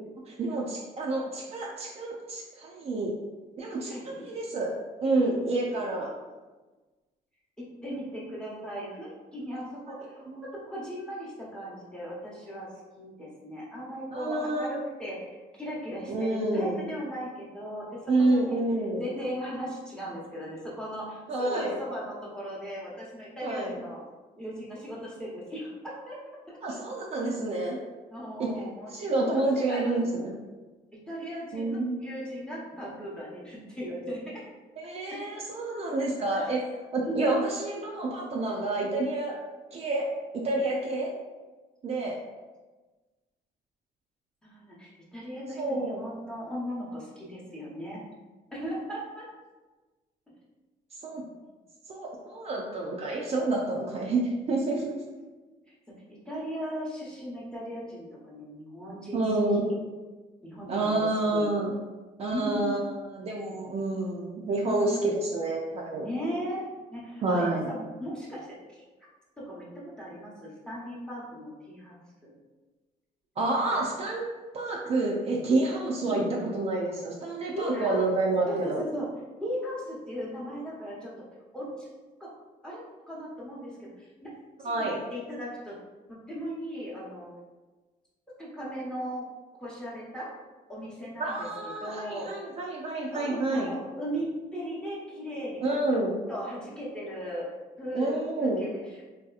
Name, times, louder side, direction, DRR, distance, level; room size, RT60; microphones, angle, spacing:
voice 1, 0.3-3.1 3.6-4.7 5.0-6.1 10.3-10.4 14.1-14.8 16.1-16.9 18.1-19.0 21.3-21.7 23.4-23.8 26.6-27.8 28.4-30.4 31.5-32.1 34.8-36.6 36.9-39.4 39.7-40.1 40.4-41.1 41.8-42.2 45.6-46.0 51.0-51.2 51.9-54.8 59.1-59.7 60.7-61.8 62.2-66.1 67.2-67.7 73.4-74.3 74.5-78.8 84.6-85.0 91.2-93.8 95.6-96.2 97.9-98.6, right 2 dB, 40° right, -2 dB, 0.4 m, -29 dB
voice 2, 3.9-4.2 7.8-12.7 13.0-18.6 19.0-24.0 24.4-26.2 26.5-26.8 28.1-29.0 29.7-30.2 31.1-34.4 36.3-36.5 37.0-37.4 44.4-48.0 48.5-49.3 51.2-51.3 54.8-54.9 56.1-59.2 59.5-59.7 60.4-61.1 61.3-61.5 62.3-62.7 64.6-65.0 65.9-68.8 69.4-69.7 70.0-72.3 76.0-76.4 77.5-78.0 78.5-79.1 79.4-81.1 81.5-81.9 82.2-82.3 82.6-84.3 84.6-85.8 86.3-87.3 88.4-89.2 89.6-90.3 90.7-91.5 91.8-92.3 93.1-95.6 95.9-96.0 96.3-97.5 97.8-98.8, equal, 5° left, -6 dB, 0.8 m, -37 dB
3.3 x 2.7 x 2.3 m, 1.2 s
cardioid pair, 135°, 16 cm